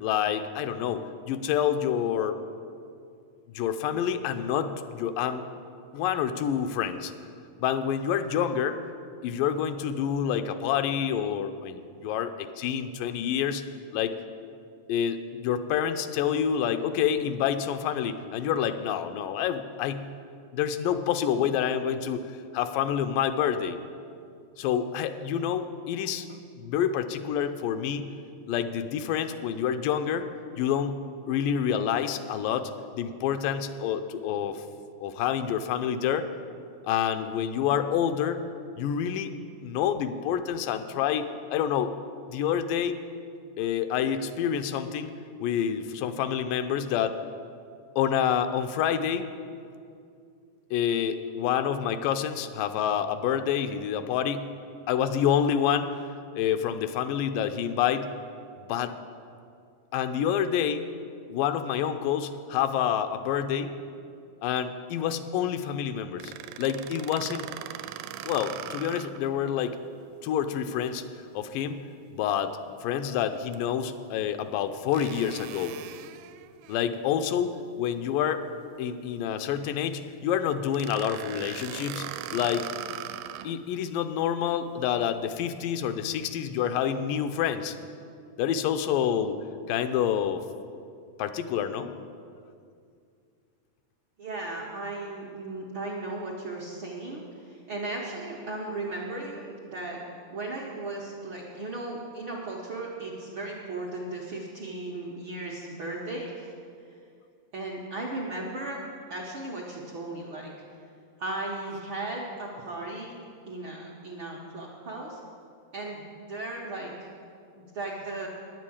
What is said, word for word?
Like, I don't know, you tell your your family and not your um, one or two friends. But when you are younger, if you're going to do like a party, or when you are eighteen, twenty years, like uh, your parents tell you like, okay, invite some family, and you're like, no, no, I, I, there's no possible way that I am going to have family on my birthday. So I, you know, it is very particular for me. Like the difference when you are younger, you don't really realize a lot the importance of of, of having your family there, and when you are older, you really know the importance and try. I don't know. The other day, uh, I experienced something with some family members that on a on Friday, uh, one of my cousins have a, a birthday. He did a party. I was the only one uh, from the family that he invited. But and the other day, one of my uncles have a, a birthday, and it was only family members. Like it wasn't. Well, to be honest, there were like two or three friends of him, but friends that he knows uh, about forty years ago. Like also when you are in, in a certain age, you are not doing a lot of relationships. Like it, it is not normal that at the fifties or the sixties you are having new friends. That is also kind of particular, no? Yeah, I mm, I know what you're saying, and actually, I'm remembering that when I was like, you know, in our culture, it's very important the fifteen years birthday, and I remember actually what you told me. Like, I had a party in a in a clubhouse, and there like like the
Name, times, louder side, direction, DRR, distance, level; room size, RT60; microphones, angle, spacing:
voice 1, 0.0-2.4 3.5-5.4 5.9-7.1 7.6-8.8 9.2-13.6 13.9-14.1 14.9-20.0 20.5-22.2 22.5-23.8 24.6-26.3 26.6-28.1 28.5-30.3 30.6-31.0 31.3-34.6 35.0-36.3 36.9-38.4 38.8-39.3 39.6-41.9 42.3-43.0 43.6-47.2 48.0-49.3 50.7-54.5 54.9-56.0 56.4-58.1 58.6-58.9 59.9-60.9 61.3-63.7 64.4-66.3 66.6-67.5 68.3-69.8 70.2-71.0 71.3-71.8 72.1-75.8 76.7-78.4 78.8-82.1 82.3-82.7 83.4-87.8 88.4-89.4 89.7-90.4 91.2-91.9, left 9 dB, 90° left, 9 dB, 2.3 m, -28 dB
sound 1, 66.2-69.3 69.7-69.8 73.5-73.6 74.9-76.8 80.7-83.6, right 12 dB, 90° right, 2.2 m, -40 dB
voice 2, 94.2-100.0 100.3-106.5 106.8-107.0 107.5-108.8 109.1-110.5 111.2-113.1 113.4-115.2 115.7-117.1 117.6-118.3, right 2 dB, 70° right, -4 dB, 1.2 m, -36 dB
10.5 x 7.6 x 8.6 m, 2.3 s
omnidirectional pair, 3.8 m